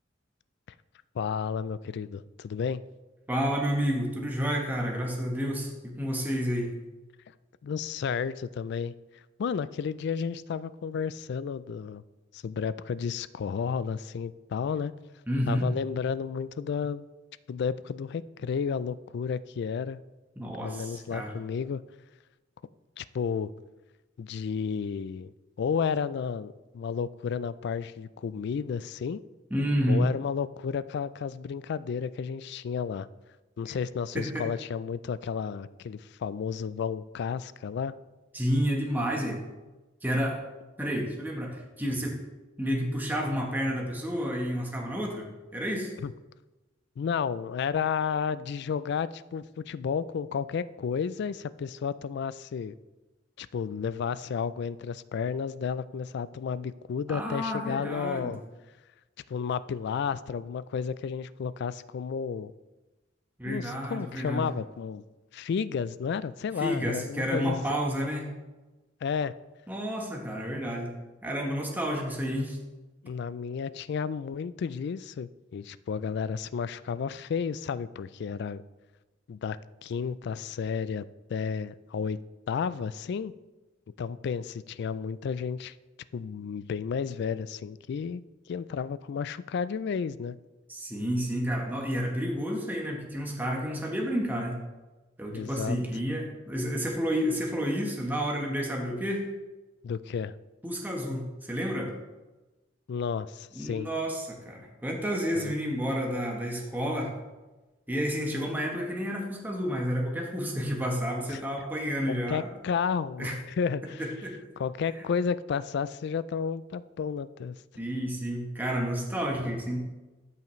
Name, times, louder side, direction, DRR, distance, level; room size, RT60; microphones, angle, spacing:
voice 1, 1.1-2.8 7.3-7.4 7.6-12.0 12.3-14.9 15.5-17.1 17.5-20.0 20.6-21.8 23.0-23.5 24.2-25.3 25.6-29.2 29.9-33.1 33.6-38.0 46.0-46.1 47.0-52.7 53.4-58.4 59.3-62.5 63.4-65.0 65.3-67.6 69.0-69.3 73.0-78.6 79.3-81.0 81.3-82.2 82.5-83.3 84.0-85.7 86.1-88.2 88.5-90.4 95.3-95.8 99.8-100.4 102.9-103.9 105.3-105.5 111.3-111.4 112.1-114.0 114.6-117.6, left 6 dB, 60° left, 16 dB, 0.3 m, -32 dB
voice 2, 3.3-6.7 15.3-15.7 20.4-21.3 29.5-30.1 33.7-33.8 34.1-34.5 38.3-39.4 40.0-40.4 40.8-42.2 42.6-45.3 45.5-45.9 57.1-58.3 63.4-64.5 66.6-68.3 69.7-70.9 71.2-72.6 90.7-94.6 95.2-99.3 100.6-101.9 103.6-107.1 107.9-112.5 113.2-113.4 114.0-114.4 117.8-119.8, equal, 10° right, -1 dB, 1.1 m, -30 dB
13.5 x 5.8 x 3.1 m, 1.1 s
head